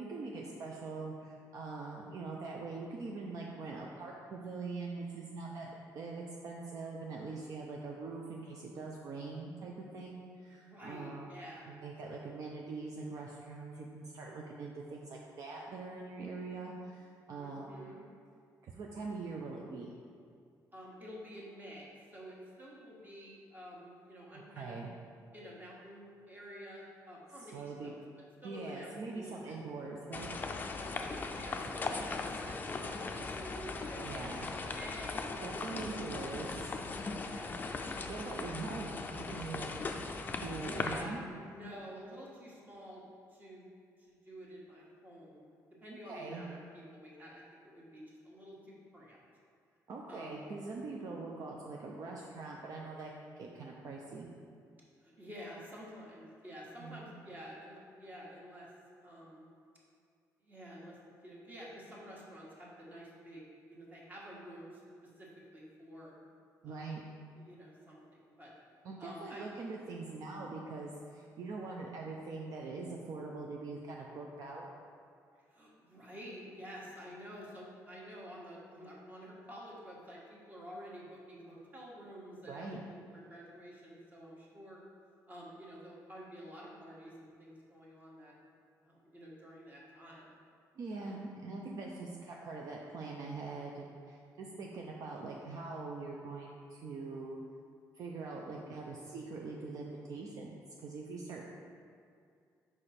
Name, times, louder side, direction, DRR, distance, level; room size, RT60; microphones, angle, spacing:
voice 1, 0.0-5.7 5.9-11.3 11.7-17.8 18.6-20.0 24.3-24.9 27.4-27.9 28.4-30.3 34.0-34.5 35.4-36.8 38.1-39.7 40.4-41.2 45.9-46.4 49.9-53.1 53.4-54.3 56.8-57.1 66.6-67.0 68.8-74.7 82.5-82.8 90.8-97.4 97.9-101.4, right 3 dB, 55° right, -1 dB, 0.5 m, -43 dB
voice 2, 10.6-11.7 17.4-18.0 20.7-24.8 25.3-27.9 28.4-29.6 30.7-35.6 36.2-36.6 37.2-37.6 38.1-38.6 40.7-43.0 43.3-43.7 44.0-45.4 45.8-49.2 50.1-50.5 55.0-58.7 59.0-59.5 60.4-61.0 61.2-66.1 66.7-66.8 67.3-68.5 69.0-69.4 75.5-84.8 85.3-88.3 88.8-90.3 91.0-91.2, equal, 25° right, -4 dB, 1.4 m, -50 dB
sound 1, 30.1-41.0, left 3 dB, 25° left, 0.4 m, -39 dB
4.9 x 4.9 x 4.3 m, 2.3 s
cardioid pair, 110°, 7 cm